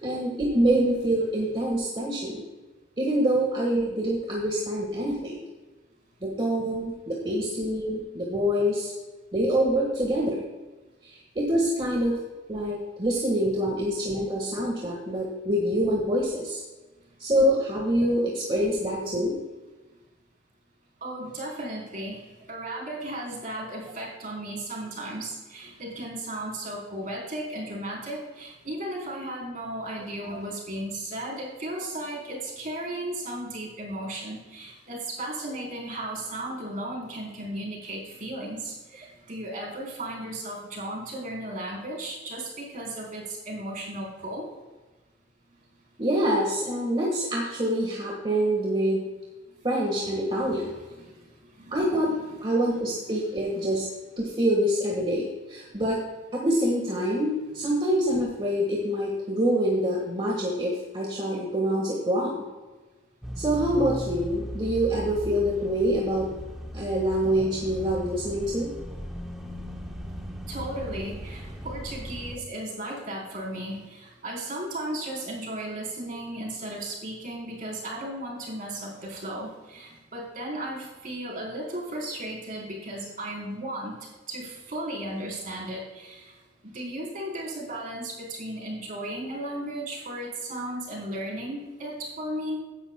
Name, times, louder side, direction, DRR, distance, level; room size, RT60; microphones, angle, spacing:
voice 1, 0.0-2.4 3.0-5.4 6.2-8.9 9.3-10.4 11.0-12.2 12.5-16.6 17.2-19.3 46.0-49.0 49.6-50.7 51.7-52.1 52.4-53.9 54.2-56.0 56.3-62.4 63.4-66.3 66.7-68.7, equal, 30° right, -2 dB, 1.5 m, -25 dB
voice 2, 21.0-22.2 22.5-44.5 50.2-51.1 51.6-52.2 70.5-84.0 84.3-86.3 86.7-92.6, right 1 dB, 45° right, -3 dB, 3.8 m, -35 dB
sound 1, 63.2-72.4, equal, ahead, 1.0 m, -37 dB
16.0 x 10.5 x 2.2 m, 1.2 s
head